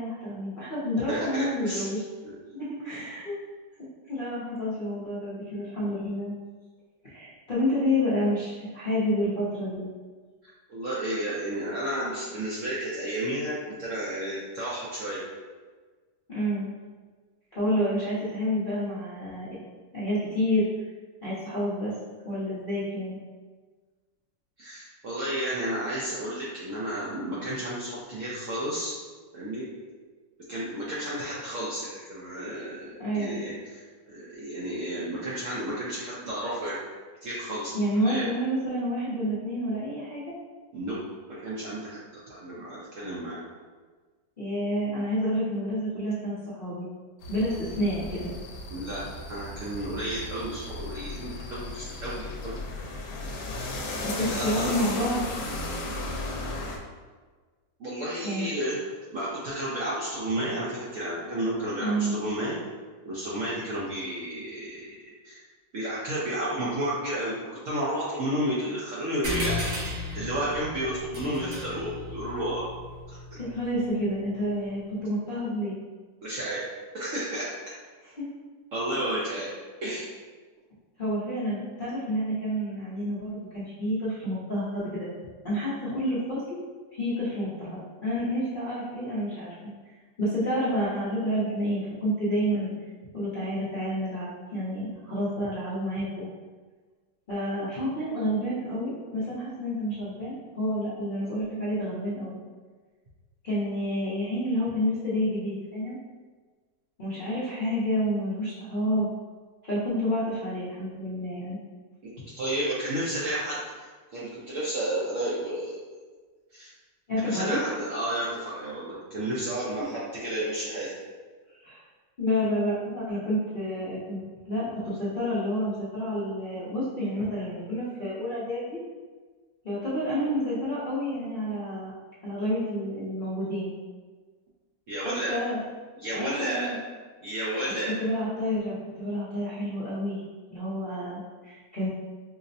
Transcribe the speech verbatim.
يعني فإحنا بنروّحوا بجوز لا ما حصلش الموضوع ده قبل كده الحمد لله. طَب أنت ليه بقى مش حابب الفترة دي؟ والله هي يعني انا بص بالنسبه لي كانت اياميها كنت انا يعني متوحد شويه. إمم. فهو اللي بقى مش عايز تتعامل بقى مع عيال كتير، عايز صحابك بس والّا إزاي كان؟ والله يعني انا عايز اقول لك ان انا ما كانش عندي صحاب كتير خالص، فاهمني؟ كان ما كانش عندي حد خالص يعني كان آه، أيوه. يعني يعني ما كانش عندي ما كانش حد اعرفه يعني كتير خالص في يعني الحياه. ولا ولا مثلًا واحد والّا اتنين ولا أي حاجة؟ نوب، ما كانش عندي حد اتعلم اتكلم معاه. ياه! أنا عايزة أقول لك المدرسة كلّها كانت صحابي، بلا استثناء كده. لا انا كان قليل قوي، صحاب قليلين قوي قوي قوي. ما كنتوش بتروحوا مع بعض؟ والله إيه؟ بقى كنت كانوا بيلعبوا استغماية، انا فاكر كده، انا فاكر انهم كانوا بيلعبوا إمم. استغماية. والاستغماية دي كانوا بي بيلع... كده بيلعبوا مجموعة كبيرة قوي، فكنت انا اروح اطلب منهم يدخلوني ويقولوا لي لا. اللي واقف جنبي يطلب منهم يدخلوه يقولوا له اه. يا نهار أسود كده! أنت يعني كنت مضطهد ليه؟ مش عارف. والله ما مش عارف. هو فعلًا تعرف إن إحنا كان عندنا برضه كان في طفل مضطهد كده، أنا حاسة كل فصل في طفل مضطهد، أنا نفسي أعرف ليه أنا مش عارفة، بس تعرف أنا أنا باحب الألعاب الحنينة فكنت دايمًا أقول له تعالَ، تعالَ نلعب، يعني خلاص بقى العبوا معاكم، ف فهو كان غلبان أوي، بس أنا حاسة إن أنت مش غلبان، هو لأ اللي أنا باقول لك عليه ده غلبان أوي، كان يا عيني اللي هو كان لسه جاي جديد فاهم، ومش عارف حاجة وما لهوش صحاب، فأنا كنت باعطف عليه الحمد لله يعني. كنت طيبة، كان نفسي الاقي حد. كان كنت نفسي الاقي كان يعطف نفسي الاقي عليك؟ حد اه يعطف عليا، والله كان نفسي اقعد مع حد كده يمشي حالي. لا لا لا انا كنت كنت لا كنت مسيطره اللي هو مسيطره على ال- بص يعني مثلا لما كنا في اولى اعدادي يعتبر انا مسيطره قوي يعني على على اغلبيه ال- الموجودين يا ولا، حتى يا ولا، اه يا بس ولا. كنت بلعب طايره كنت بلعب طايره حلوه قوي اللي هو كان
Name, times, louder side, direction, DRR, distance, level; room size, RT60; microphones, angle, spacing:
voice 1, 0.0-2.0 2.5-3.4 4.1-6.3 7.0-9.9 16.3-16.6 17.5-19.6 19.9-20.7 21.2-21.9 22.2-23.2 33.0-33.4 37.7-40.2 44.4-46.9 47.3-48.3 54.0-55.2 58.2-58.5 61.8-62.1 73.4-75.7 78.2-78.3 79.3-79.4 81.0-85.1 85.4-86.6 86.9-89.5 90.2-92.7 93.1-96.3 97.3-102.4 103.4-106.0 107.0-109.1 109.7-111.6 117.1-117.6 121.6-121.8 122.2-124.2 124.4-128.8 129.6-131.9 132.2-133.7 135.0-135.6 136.1-136.8 138.0-140.2 140.5-141.9, equal, 50° left, -11 dB, 0.6 m, -29 dB
voice 2, 1.1-1.9 2.2-2.4 10.4-15.2 24.6-29.0 29.3-29.7 30.5-36.8 37.2-37.8 38.0-38.2 40.7-41.0 41.3-42.0 42.3-43.4 48.7-49.0 49.3-52.6 54.1-55.1 57.8-58.8 59.1-62.6 63.1-64.9 65.2-65.4 65.7-69.5 70.1-72.6 73.1-73.2 76.2-76.7 76.9-77.5 78.7-79.5 79.8-80.1 112.3-113.9 114.1-115.8 116.5-116.7 117.2-120.9 134.9-135.3 136.0-136.7 137.2-138.0, right 1 dB, 65° right, -7 dB, 0.8 m, -32 dB
sound 1, 47.2-56.8, left 2 dB, 75° left, 1.1 m, -35 dB
sound 2, 69.2-74.2, left 2 dB, 80° right, 1.8 m, -35 dB
4.9 x 2.1 x 2.6 m, 1.4 s
omnidirectional pair, 2.0 m